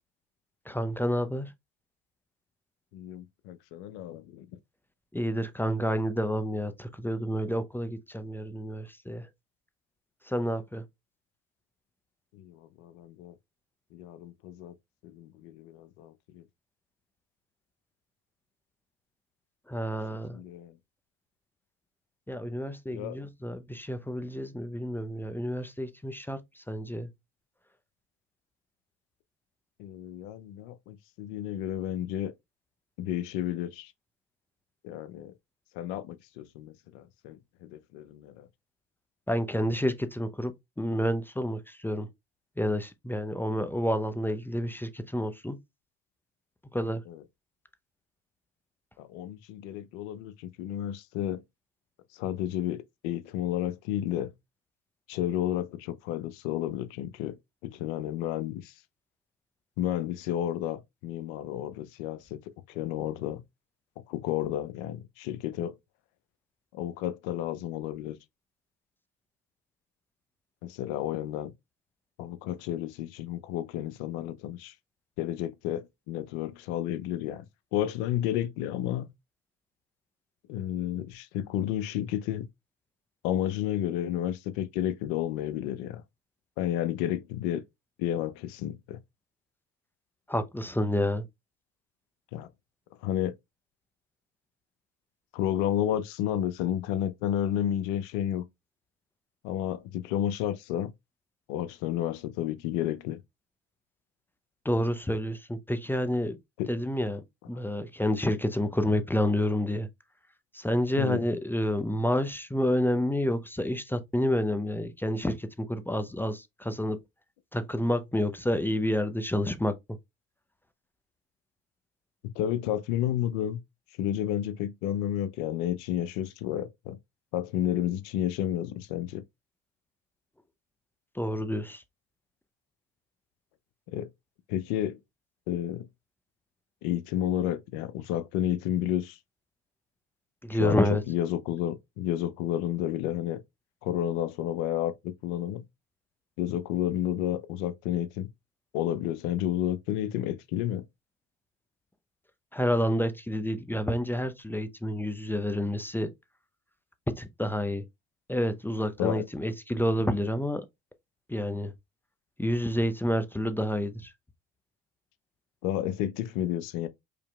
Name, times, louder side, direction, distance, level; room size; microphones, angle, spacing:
voice 1, 0.7-1.5 5.1-9.3 10.3-10.8 19.7-20.4 22.3-27.1 39.3-42.1 42.6-45.6 46.7-47.0 90.3-91.3 104.6-106.4 106.7-109.9 110.5-117.0 117.5-119.7 131.1-131.8 140.4-141.0 152.5-156.1 157.1-157.8 158.3-160.7 161.3-161.7 162.4-164.1, equal, 5° left, 0.6 m, -29 dB
voice 2, 2.9-4.5 12.3-13.3 13.9-14.7 15.0-16.4 20.3-20.8 22.9-23.2 29.8-32.3 33.0-33.9 34.8-35.3 35.7-38.5 47.1-47.2 49.0-51.4 52.1-54.3 55.1-58.7 59.8-62.4 62.7-63.4 64.1-65.8 66.7-68.2 70.6-71.5 72.2-74.7 75.2-77.4 77.7-79.1 80.5-82.5 83.2-86.0 86.6-87.6 88.0-89.0 92.3-92.5 93.0-93.3 95.3-98.4 99.4-100.9 101.5-103.2 106.6-106.7 111.0-111.2 122.4-123.6 124.0-127.0 127.3-129.2 133.9-134.1 134.5-135.0 135.5-135.8 136.8-139.2 140.6-143.4 143.8-145.6 146.4-148.3 148.7-150.8 159.0-159.2 165.6-166.9, left 11 dB, 85° left, 0.6 m, -31 dB
5.0 x 2.8 x 2.3 m
supercardioid pair, 75°, 31 cm